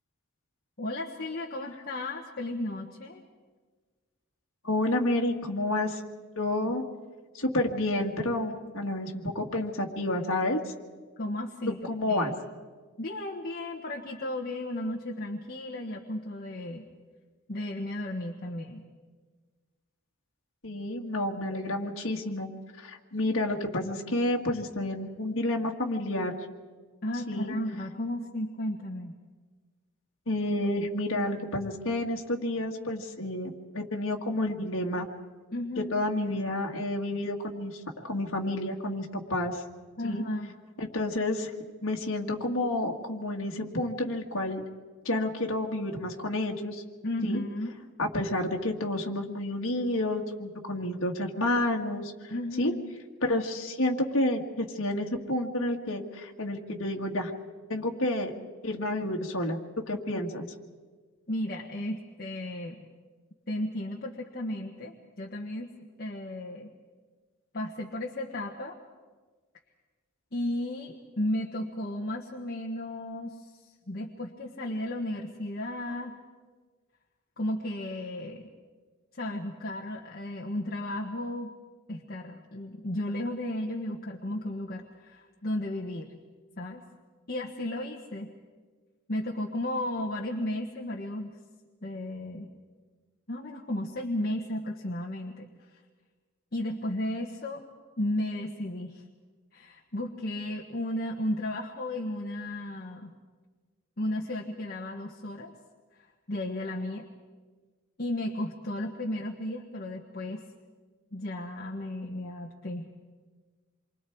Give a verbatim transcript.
Hola Silvia, ¿cómo estás? Feliz noche. Hola Mary, ¿cómo vas? Yo súper bien, pero a la vez un poco pensativa, ¿sabes? ¿Cómo ¿Tú así? ¿Por cómo qué? vas? Bien, bien, por aquí todo bien, una noche tranquila, ya a punto de, de irme a dormir también. Sí, no, me alegra muchísimo. Mira, lo que pasa es que pues estoy en un dilema familiar, Ah, ¿sí? caramba, ¿cómo así? Cuéntame. Eh, mira, lo que pasa es que en estos días pues eh, he tenido como el dilema. Yo Ujú. toda mi vida he vivido con mis, fa- con mi familia, con mis papás, ¿sí? Ajá. Entonces me siento como, como en ese punto en el cual ya no quiero vivir más con ellos, ¿sí? Ujú, A pesar de que todos somos muy unidos, junto con mis dos hermanos, ¿sí? ujú. Pero siento que, que estoy en ese punto en el que, en el que yo digo, ya, tengo que irme a vivir sola. ¿Tú qué piensas? Mira, este, te entiendo perfectamente. Yo también eh, pasé por esa etapa. Y me tocó más o menos después que salí de la universidad, como que, sabes, buscar eh, un trabajo, estar yo lejos de ellos y buscar como que un lugar donde vivir, ¿sabes? Y así lo hice. Me tocó como varios meses, varios, eh, más o menos como seis meses aproximadamente. Y después de eso me decidí. Busqué una, un trabajo en una, en una ciudad que quedaba a dos horas de ahí de la mía y me costó los primeros días, pero después ya me, me adapté.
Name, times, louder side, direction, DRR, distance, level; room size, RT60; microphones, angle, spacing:
voice 1, 0.8-3.2 11.2-11.8 12.1-12.3 13.0-16.9 17.5-18.8 27.0-29.2 35.5-35.9 40.0-40.5 47.0-47.8 52.3-52.8 60.1-60.2 61.3-62.8 63.5-65.7 66.0-66.7 67.5-68.8 70.3-76.2 77.4-78.5 79.1-81.5 81.9-86.1 86.6-86.8 87.3-88.3 89.1-91.3 91.8-92.5 93.3-95.5 96.5-97.6 98.0-99.0 99.5-103.1 104.0-105.6 105.9-107.1 108.0-110.4 111.1-112.9, left 1 dB, 45° left, -1 dB, 1.4 m, -34 dB
voice 2, 4.6-6.0 6.4-6.8 7.3-10.6 11.9-12.3 20.6-22.5 22.8-26.3 27.3-27.5 30.3-35.1 35.8-39.6 40.0-40.2 40.8-41.5 41.8-44.6 45.0-46.8 47.2-47.4 48.0-52.7 53.2-57.3 57.7-58.3 58.6-59.6 59.9-60.4, left 1 dB, 60° left, 1 dB, 2.0 m, -30 dB
27.5 x 24.0 x 4.7 m, 1.4 s
head